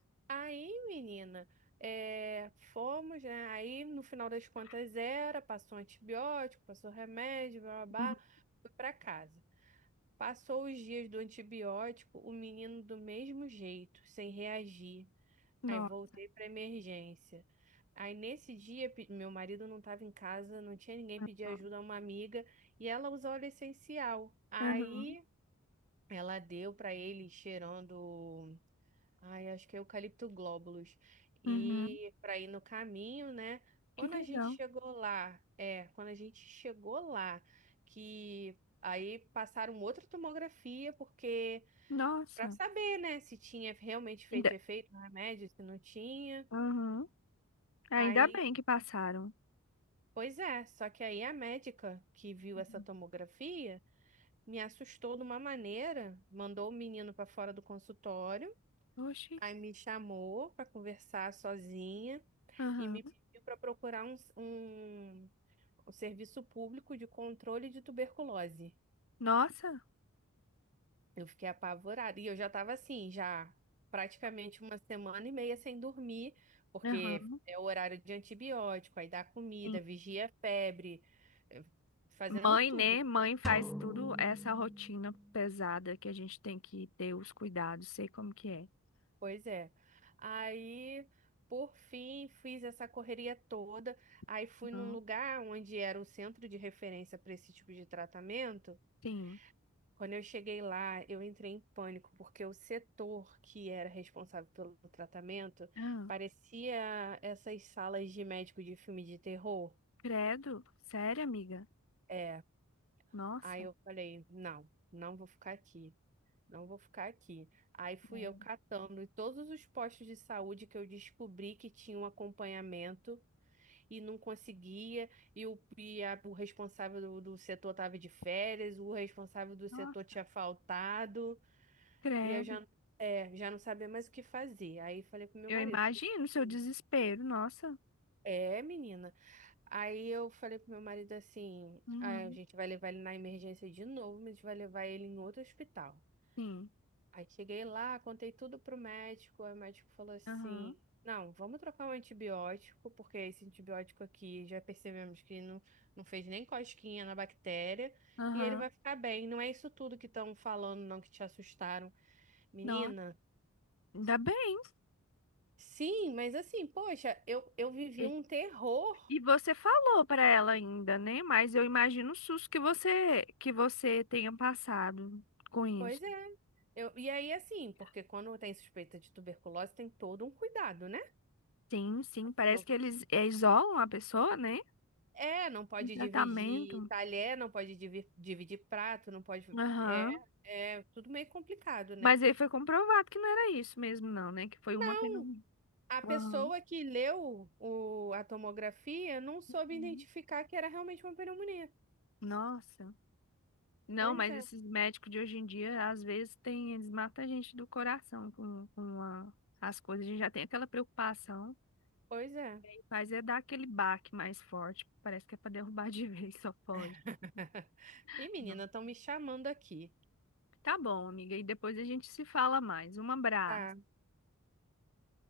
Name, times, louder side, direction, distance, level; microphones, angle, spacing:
voice 1, 0.3-1.5 1.8-8.2 8.8-9.8 10.2-15.1 15.7-25.2 26.1-28.6 29.2-33.6 34.0-38.6 38.8-41.9 42.4-46.5 48.0-48.4 50.2-53.8 54.5-58.5 59.4-62.2 62.5-63.0 63.5-65.3 65.9-68.7 71.2-73.5 73.9-81.7 82.2-82.8 89.2-91.1 91.5-98.8 99.3-99.5 100.0-109.7 112.1-112.4 113.4-115.9 116.5-117.5 117.7-123.2 123.6-131.4 131.8-131.9 132.2-132.7 133.0-135.8 136.4-136.6 138.2-146.0 147.1-150.8 151.0-161.9 162.2-163.1 165.6-169.1 175.8-176.4 176.8-181.1 182.5-182.6 185.1-192.1 194.7-195.3 195.9-201.7 204.0-204.5 212.1-212.6 216.7-219.9 223.5-223.8, right 4 dB, 35° right, 0.7 m, -42 dB
voice 2, 21.2-21.6 24.6-25.1 31.5-32.0 34.1-34.6 41.9-42.6 44.3-44.5 46.5-47.1 47.9-49.3 52.7-52.8 59.0-59.4 62.6-63.0 69.2-69.8 76.8-77.4 79.6-79.8 82.3-88.7 94.7-95.0 99.0-99.4 105.8-106.1 110.0-110.6 110.9-111.7 113.1-113.4 118.1-118.3 129.7-129.9 132.0-132.5 135.5-137.8 141.9-142.4 146.4-146.7 150.3-150.7 158.2-158.6 162.6-162.9 163.9-164.6 168.0-168.1 169.1-175.2 175.5-175.9 181.7-184.6 185.8-186.9 189.5-190.2 192.0-195.4 196.0-196.5 199.8-200.0 202.2-202.9 203.9-209.3 209.6-211.5 212.7-214.7 215.0-217.0 218.1-218.5 220.6-223.7, left 4 dB, 70° left, 1.2 m, -34 dB
sound 1, 83.4-85.5, equal, ahead, 0.7 m, -44 dB
head